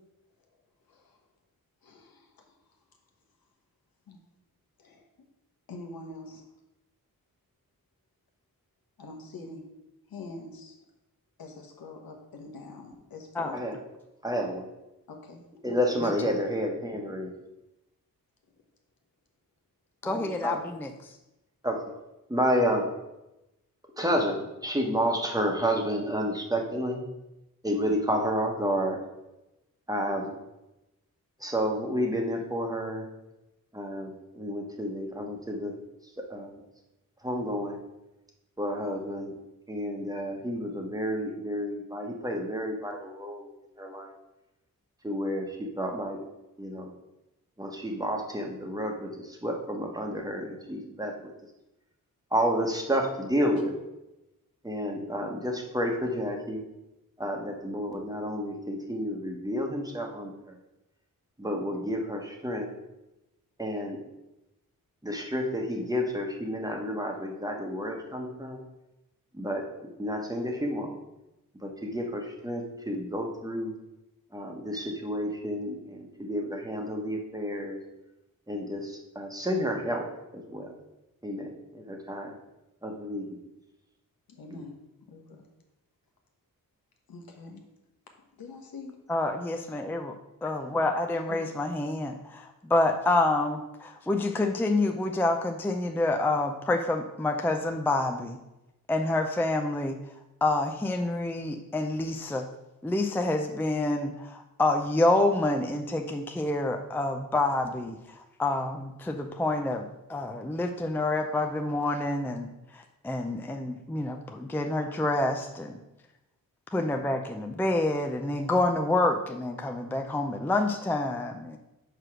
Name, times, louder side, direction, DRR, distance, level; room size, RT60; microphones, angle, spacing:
voice 1, 0.9-1.2 1.8-2.6 4.1-4.2 4.8-5.1 5.7-6.5 9.0-9.6 10.1-10.8 11.4-13.6 15.1-15.4 20.0-20.3 20.7-20.8 84.3-84.8 85.1-85.5 87.1-87.6 88.4-89.0 90.4-90.5 91.3-91.5, left 3 dB, 85° left, 2 dB, 1.2 m, -44 dB
voice 2, 14.2-14.7 15.6-17.3 20.4-20.6 21.6-21.8 22.3-22.9 24.0-27.0 27.6-29.0 29.9-30.3 31.4-33.1 33.7-35.7 36.3-36.6 37.2-37.8 38.6-39.3 39.7-43.5 43.8-44.2 45.0-46.2 46.6-46.9 47.6-51.1 52.3-53.7 54.6-56.6 57.2-60.6 61.4-62.7 63.6-64.0 65.0-68.6 69.3-70.9 71.5-73.7 74.3-77.8 78.5-80.1 80.3-80.7 81.2-82.3 82.8-83.4, equal, 10° right, 1 dB, 1.1 m, -30 dB
voice 3, 20.0-20.9 89.1-90.1 90.4-98.4 98.9-100.0 100.4-102.5 102.8-115.8 116.7-121.6, left 2 dB, 5° left, 5 dB, 0.4 m, -28 dB
5.0 x 4.7 x 6.0 m, 0.94 s
wide cardioid pair, 105°, 35 cm